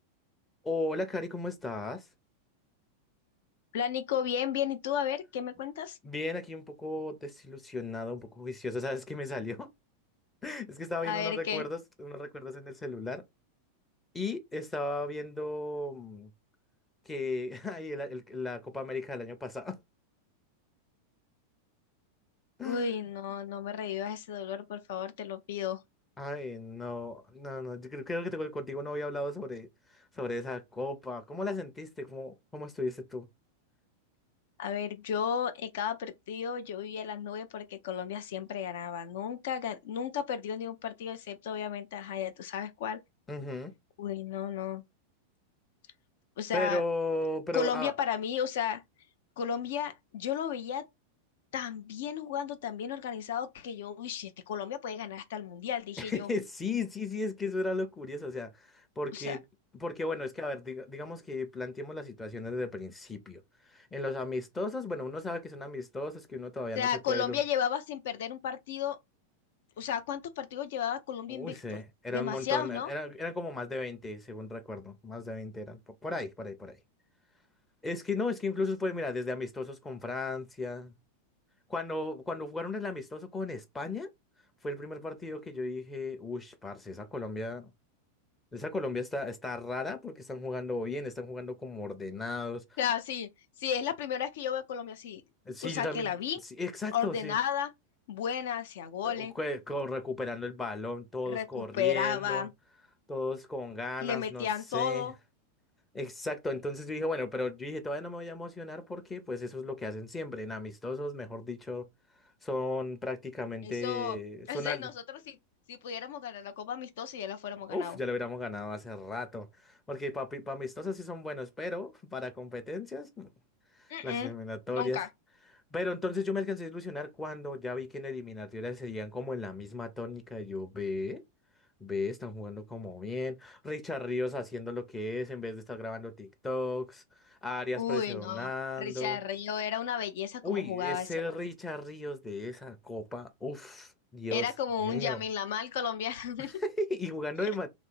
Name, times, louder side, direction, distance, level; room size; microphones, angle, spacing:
voice 1, 0.6-2.0 6.0-9.7 10.4-13.2 14.1-16.3 17.1-19.8 22.6-22.9 26.2-29.7 30.1-33.3 43.3-43.7 46.5-47.9 56.0-59.4 59.8-63.4 63.7-67.4 71.3-76.8 77.8-80.9 81.7-84.1 84.6-87.7 88.5-92.8 95.5-96.1 96.6-97.4 99.0-102.5 103.1-104.5 104.7-105.1 105.9-111.9 112.4-114.9 117.7-123.3 124.0-125.0 125.7-131.2 131.8-139.2 140.4-144.5 144.8-145.2 146.4-147.7, left 2 dB, 15° left, 0.7 m, -36 dB
voice 2, 3.7-6.0 11.0-11.6 22.6-25.8 34.6-43.0 44.0-44.8 46.4-46.8 47.5-48.8 49.4-50.8 51.5-56.3 59.1-59.4 66.7-69.0 69.8-71.8 72.1-72.9 92.8-93.3 93.6-95.2 95.6-96.4 96.9-97.7 98.1-99.3 101.3-102.5 104.0-105.1 113.6-114.2 114.5-115.4 115.7-118.0 123.9-124.3 124.7-125.1 137.8-138.5 138.8-141.1 144.3-146.6, left 8 dB, 55° left, 0.6 m, -33 dB
3.0 x 2.6 x 4.2 m
figure-of-eight pair, 90°, 0 cm